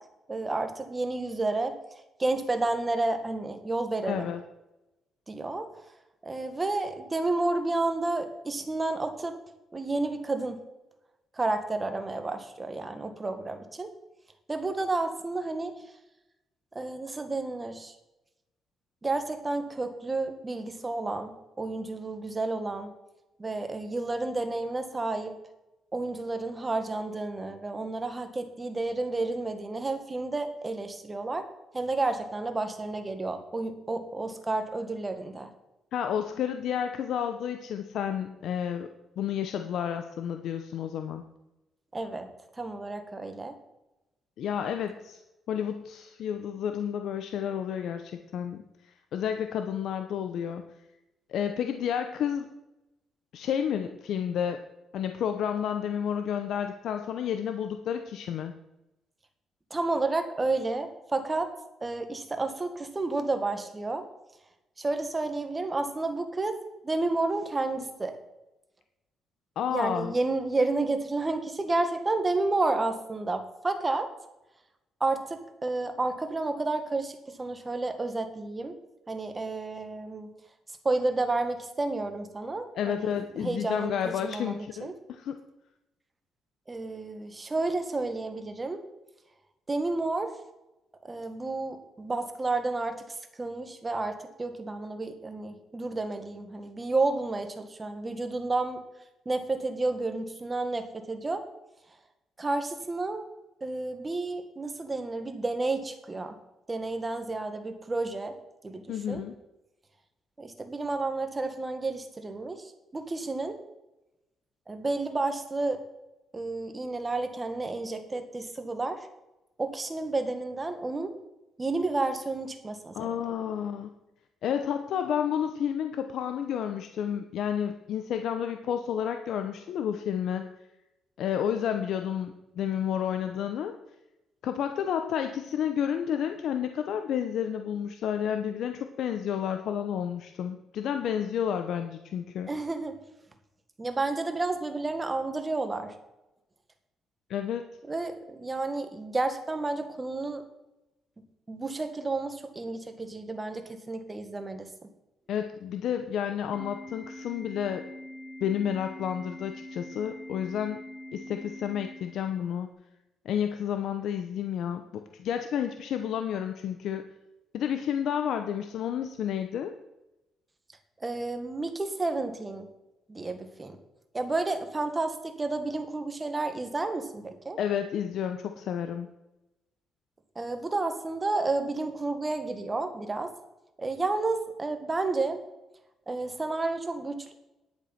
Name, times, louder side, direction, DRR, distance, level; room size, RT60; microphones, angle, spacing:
voice 1, 0.3-1.7 2.2-4.3 5.3-5.7 6.2-9.4 9.7-10.6 11.4-13.9 14.5-15.7 16.7-17.9 19.0-22.9 23.4-25.3 25.9-31.5 31.7-35.5 41.9-42.3 42.5-43.6 59.7-61.5 61.8-64.0 64.8-66.6 66.8-68.2 69.7-74.1 75.0-78.7 79.1-80.3 80.8-84.9 86.7-88.8 89.7-90.3 91.0-93.1 93.4-98.8 99.3-101.4 102.4-103.2 103.6-106.4 106.7-108.3 108.6-109.2 110.4-113.6 114.7-115.8 116.3-119.1 119.6-121.1 121.6-123.0 142.5-142.9 143.8-145.9 147.9-150.4 151.5-154.7 171.0-172.7 173.1-173.8 174.1-177.6 180.4-183.3 183.8-185.4 186.1-187.3, right 3 dB, 25° right, 7 dB, 1.7 m, -31 dB
voice 2, 4.0-4.4 35.9-41.2 44.4-45.2 45.5-50.6 51.3-52.5 53.3-54.6 54.9-58.5 69.6-70.1 82.7-85.3 108.9-109.3 122.9-123.9 124.4-130.5 131.2-133.8 134.4-142.5 147.3-147.6 155.3-157.9 158.4-160.8 161.1-162.7 163.2-167.1 167.5-169.7 177.6-179.1, left 9 dB, 75° left, 7 dB, 0.8 m, -31 dB
Organ, 156.5-162.5, left 1 dB, 40° left, 4.3 m, -44 dB
10.5 x 8.2 x 5.8 m, 0.95 s
cardioid pair, 90°, 0 cm